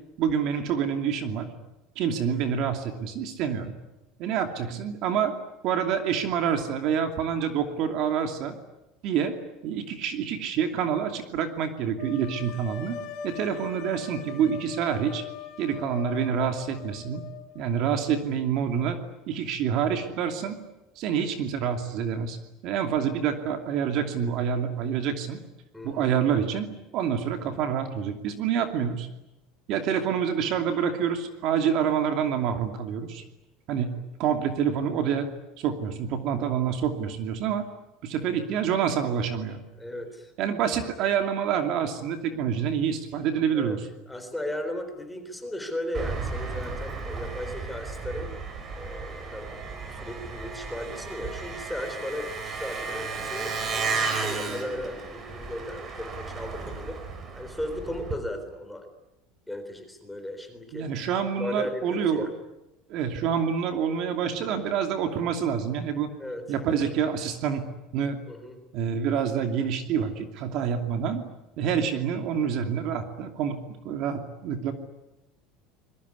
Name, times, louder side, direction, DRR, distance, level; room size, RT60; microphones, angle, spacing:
voice 1, 0.2-1.5 2.0-3.7 4.2-5.3 5.6-8.5 9.0-9.3 9.6-13.0 13.2-15.2 15.6-17.2 17.5-19.0 19.3-20.6 21.0-22.4 22.6-25.4 25.8-26.7 26.9-29.1 29.7-33.2 33.7-33.9 34.2-35.3 35.6-37.6 38.0-39.6 40.4-43.8 60.7-62.3 62.9-66.1 66.5-67.6 67.9-68.2 68.7-71.2 71.6-73.6 73.8-74.7, right 7 dB, 45° right, 6 dB, 2.7 m, -27 dB
sound 1, 12.0-17.8, left 6 dB, 45° left, 3.9 m, -40 dB
voice 2, 25.7-26.1 39.8-40.3 43.5-43.8 44.1-48.3 48.7-57.0 57.3-58.9 59.5-60.9 61.4-62.3 66.2-66.4 68.3-68.6, left 1 dB, 5° left, 6 dB, 4.0 m, -36 dB
Engine, 45.9-58.2, right 4 dB, 25° right, 4.0 m, -34 dB
26.5 x 22.5 x 9.7 m, 0.92 s
cardioid pair, 170°, 0 cm